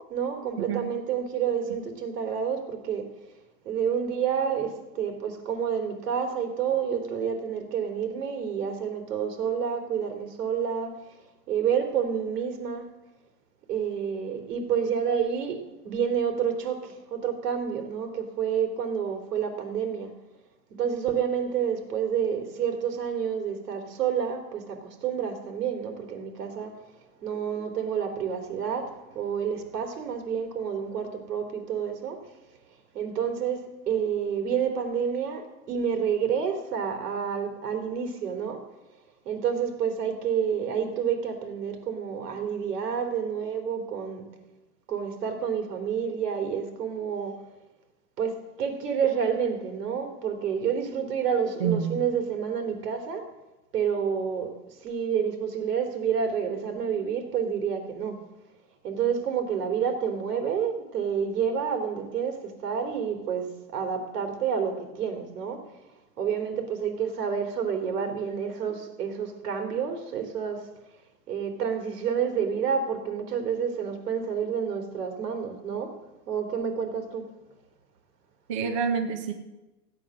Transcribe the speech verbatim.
¿no? Ujú. Completamente un giro de ciento ochenta grados porque de un día, este, pues cómoda en mi casa y todo, y otro día tener que venirme y hacerme todo sola, cuidarme sola, eh, ver por mí misma, eh, y pues ya de ahí viene otro choque, otro cambio, ¿no? Que fue cuando fue la pandemia. Entonces, obviamente, después de ciertos años de estar sola, pues te acostumbras también, ¿no? Porque en mi casa no, no tengo la privacidad o el espacio más bien como de un cuarto propio y todo eso. Entonces, eh, viene pandemia y me regresa a- al inicio, ¿no? Entonces, pues hay que, ahí tuve que aprender como a lidiar de nuevo con, con estar con mi familia y es como pues, ¿qué quieres realmente, no? Porque yo disfruto ir a los, los Sí. fines de semana a mi casa, pero si de mis posibilidades estuviera regresarme a vivir, pues diría que no. Entonces como que la vida te mueve, te lleva a donde tienes que estar y pues adaptarte a lo que tienes, ¿no? Obviamente pues hay que saber sobrellevar bien esos, esos cambios, esas eh, transiciones de vida, porque muchas veces se nos pueden salir de nuestras manos, ¿no? ¿O qué me cuentas tú? Sí, realmente sí.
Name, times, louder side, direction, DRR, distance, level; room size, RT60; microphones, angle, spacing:
voice 1, 0.0-3.1 3.7-11.0 11.5-12.9 13.7-20.1 20.8-26.8 27.2-32.2 32.9-38.6 39.3-44.2 44.9-47.4 48.2-53.3 53.7-58.2 58.8-65.6 66.2-70.7 71.3-75.9 76.3-77.2, right 7 dB, 75° right, 4 dB, 3.4 m, -29 dB
voice 2, 0.6-0.9 51.6-52.0 78.5-79.3, right 6 dB, 20° right, 4 dB, 0.5 m, -27 dB
16.0 x 9.3 x 6.3 m, 1.0 s
supercardioid pair, 180°, 47 cm